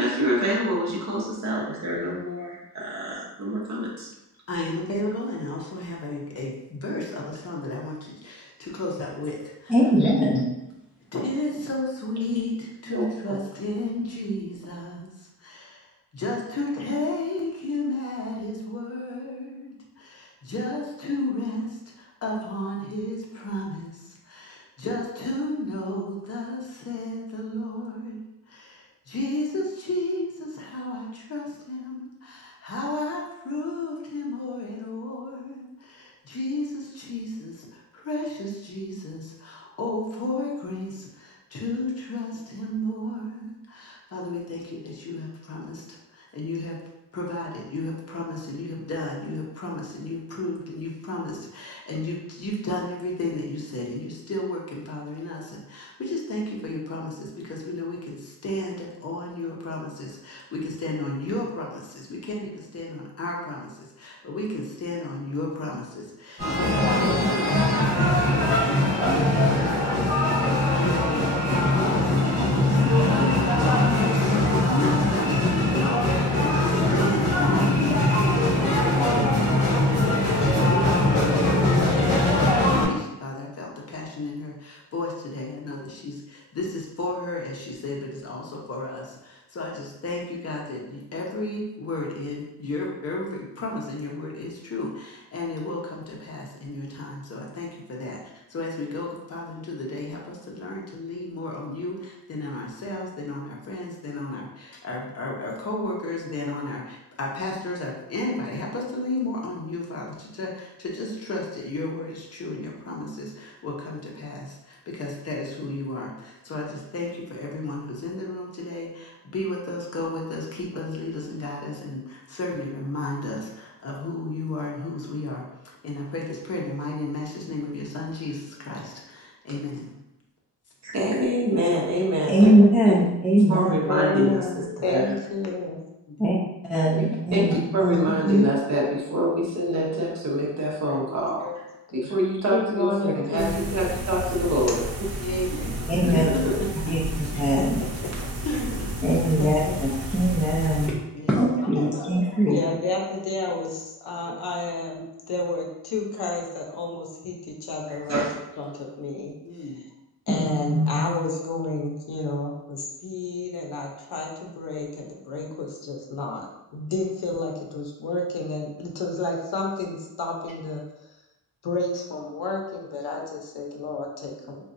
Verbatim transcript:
If you're available, would you close this out if there are no more, uh, no more comments? I am available, and I also have a, a verse of a song that I want to, to close out with. Amen. 'Tis so sweet to trust in Jesus, just to take him at his word, just to rest upon his promise, just to know thus said the Lord. Jesus, Jesus, how I trust him, how I proved him o'er and o'er. Jesus, Jesus, precious Jesus, oh, for grace to trust him more. Father, we thank you that you have promised and you have provided, you have promised and you have done, you have promised and you've proved and you've promised and you've, you've done everything that you said, and you're still working, Father, in us. And we just thank you for your promises, because we know we can stand on your promises. We can stand on your promises. We can't even stand on our promises, but we can stand on your promises. This is for her, as she said, but it's also for us. So I just thank you, God, that every word in your, every promise in your word is true, and it will come to pass in your time. So I thank you for that. So as we go, Father, into the day, help us to learn to lean more on you than on ourselves, than on our friends, than on our, our, our, our co-workers, than on our, our pastors, or anybody. Help us to lean more on you, Father, to, to, to just trust that your word is true and your promises will come to pass, because that is who you are. So I just thank you for everyone who's in the room today. Be with us, go with us, keep us, lead us, and guide us, and certainly remind us of who you are and whose we are. And I pray this prayer in the mighty and matchless name of your Son, Jesus Christ. Amen. Amen. Amen. Amen. Amen. For reminding us this text. Amen. Thank you for reminding us that before we send that text or make that phone call, before you talk to your friend, have you have to talk to the Lord. Amen. Amen. Amen. Amen. Yeah, the other day I was, uh, I um, there were two cars that almost hit each other right in front of me, and I was going, you know, with speed, and I tried to brake, and the brake was just not, didn't feel like it was working, and it was like something stopping the brakes from working, but I just said, Lord, take them.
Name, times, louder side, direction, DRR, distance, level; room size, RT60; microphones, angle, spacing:
voice 1, 0.0-4.1 12.9-13.4 130.8-132.5 132.8-132.9 133.5-135.1 137.0-141.6 141.9-144.8 146.0-146.1 146.4-146.5 158.1-158.3, equal, 45° right, -4 dB, 0.9 m, -26 dB
voice 2, 4.5-9.9 11.1-15.9 16.1-28.2 28.5-46.8 47.1-98.2 98.5-129.9 136.1-136.4 137.3-137.5 145.2-145.8 146.1-146.7 147.0-147.2 148.4-148.9 151.1-151.4 159.4-159.8, left 2 dB, 40° left, -2 dB, 0.7 m, -33 dB
voice 3, 9.7-10.4 132.3-133.7 136.2-136.4 136.7-137.5 137.8-137.9 138.3-138.5 145.9-146.2 146.9-147.0 147.4-147.8 149.0-149.5 149.8-150.9 151.3-152.6 160.3-161.1, equal, 5° right, -6 dB, 0.4 m, -21 dB
sound 1, 66.4-82.9, left 1 dB, 20° left, 1.3 m, -21 dB
voice 4, 133.9-135.8 139.5-140.0 140.8-141.6 141.9-142.1 142.5-143.7 145.6-145.9 147.3-147.4 148.0-148.3 148.6-148.7 149.4-149.8 151.3-159.3 160.3-170.8 171.6-174.6, left 3 dB, 75° left, 1 dB, 0.7 m, -31 dB
sound 2, 143.4-150.9, equal, 90° right, 0.7 m, -32 dB
3.8 x 2.3 x 2.5 m, 0.90 s
wide cardioid pair, 160°, 39 cm